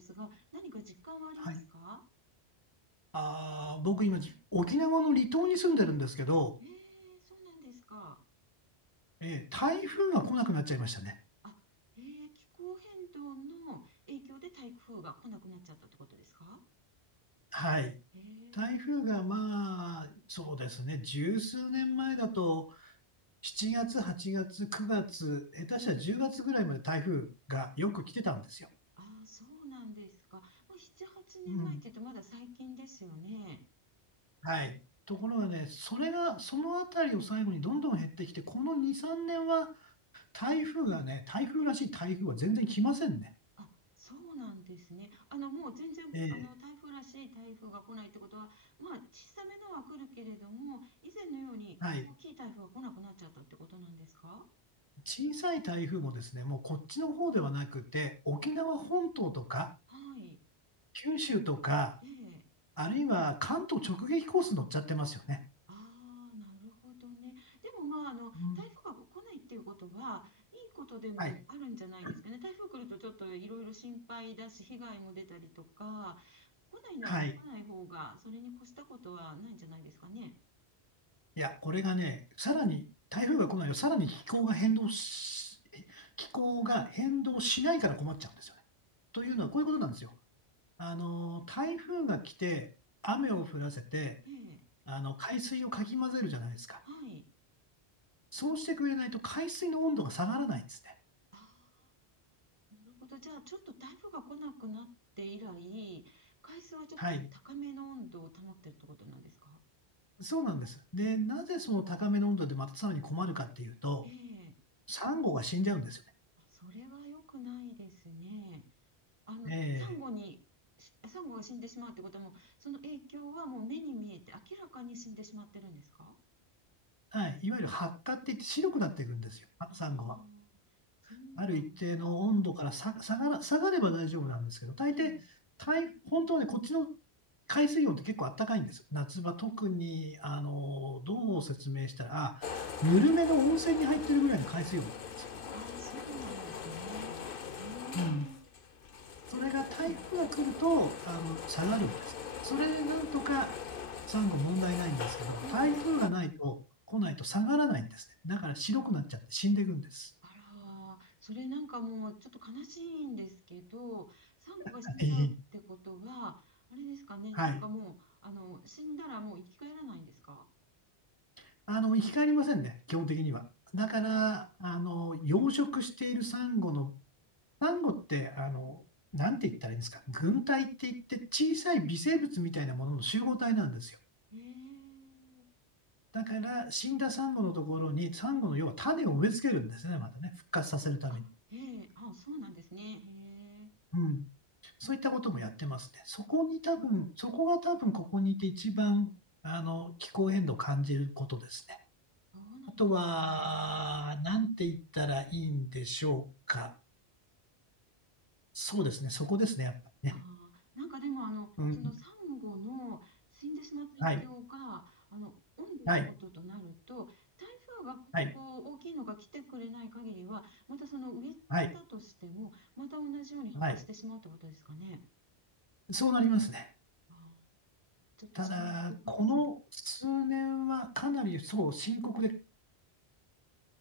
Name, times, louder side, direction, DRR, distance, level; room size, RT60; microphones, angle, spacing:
voice 1, 0.0-2.0 6.6-8.2 11.4-11.5 12.0-15.8 16.1-16.6 18.1-18.8 29.0-33.6 43.6-43.7 44.0-54.4 59.9-60.4 62.0-62.4 65.7-80.3 94.2-94.6 96.8-97.2 101.3-101.7 102.8-104.9 105.2-109.6 114.0-114.5 116.5-118.6 119.3-120.4 120.8-126.1 129.7-130.5 131.1-131.8 134.9-135.2 145.5-148.4 149.8-150.0 155.4-155.7 160.2-170.4 184.3-185.4 191.1-191.2 191.5-193.7 202.3-202.8 203.1-203.8 210.1-215.3 215.6-216.0 216.3-221.4 221.7-225.0 227.1-227.5 228.2-229.0 229.3-229.4, right 1 dB, 30° right, 6 dB, 1.8 m, -46 dB
voice 2, 3.1-6.5 9.2-11.2 17.5-17.9 18.5-22.9 23.4-28.7 31.5-31.8 34.4-34.8 35.1-39.7 40.1-43.3 46.1-46.4 51.8-52.1 55.1-59.7 60.9-62.0 62.8-65.4 68.4-68.6 71.2-71.3 77.0-77.3 81.4-82.8 83.1-88.5 89.1-90.1 90.8-92.7 93.0-94.1 94.9-96.8 98.3-100.9 107.0-107.2 110.2-114.0 114.9-116.0 119.4-119.9 127.1-129.4 129.7-130.2 131.4-135.1 135.6-136.9 137.5-144.9 145.2-145.3 147.9-148.3 149.3-152.1 152.4-153.5 154.1-156.6 156.9-160.1 164.8-165.3 167.3-167.6 171.7-173.4 173.7-176.9 177.6-178.8 179.1-184.0 186.1-191.2 193.9-194.3 194.8-199.1 199.4-201.8 202.8-206.7 208.5-209.7 210.0-210.1 211.6-211.9 214.0-214.2 215.9-216.1 218.1-218.3 221.5-221.7 223.5-223.8 225.9-226.7 228.3-232.3, equal, 20° left, 6 dB, 1.2 m, -32 dB
sound 1, 142.4-156.1, left 7 dB, 55° left, 1.0 m, -42 dB
17.0 x 12.0 x 2.3 m, 0.26 s
omnidirectional pair, 1.1 m